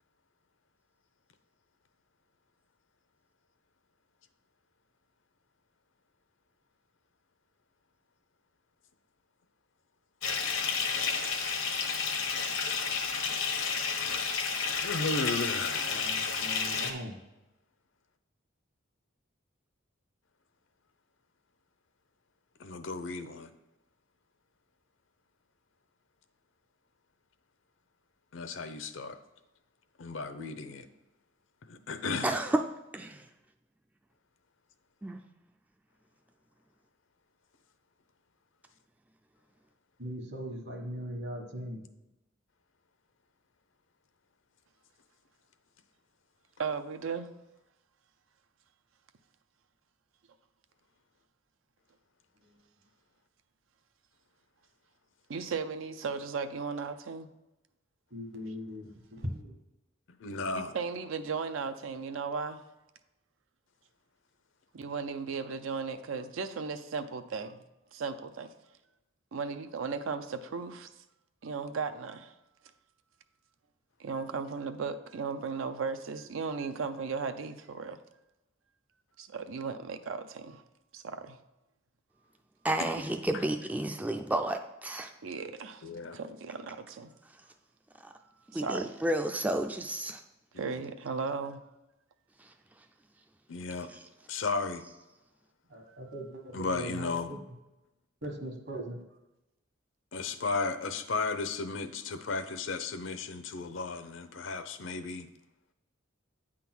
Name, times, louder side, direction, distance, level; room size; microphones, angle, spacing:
Bathtub (filling or washing) / Fill (with liquid), 10.2-16.9, left 5 dB, 90° left, 1.1 m, -31 dB
voice 1, 14.8-16.3 22.6-23.5 28.3-29.2 30.0-30.9 31.7-32.4 60.2-60.7 85.8-86.2 90.5-90.8 93.5-93.9 94.3-94.8 96.5-97.3 100.1-105.3, left 3 dB, 70° left, 0.6 m, -34 dB
voice 2, 15.9-17.2 40.0-41.9 52.4-52.5 58.1-59.5 95.7-97.4 98.2-99.0, equal, 60° right, 1.4 m, -40 dB
voice 3, 32.2-32.6 32.9-33.3 35.0-35.2 82.6-85.1 88.5-90.2 92.4-92.5 93.9-94.0, right 1 dB, 10° right, 0.3 m, -31 dB
voice 4, 46.6-47.3 55.3-57.3 60.6-62.6 64.7-67.6 67.9-68.5 69.3-70.9 71.4-72.3 74.0-78.0 79.2-80.6 80.9-81.4 85.2-87.1 88.5-88.9 90.6-91.6 95.9-96.0, right 5 dB, 90° right, 0.5 m, -36 dB
9.1 x 3.7 x 6.0 m
head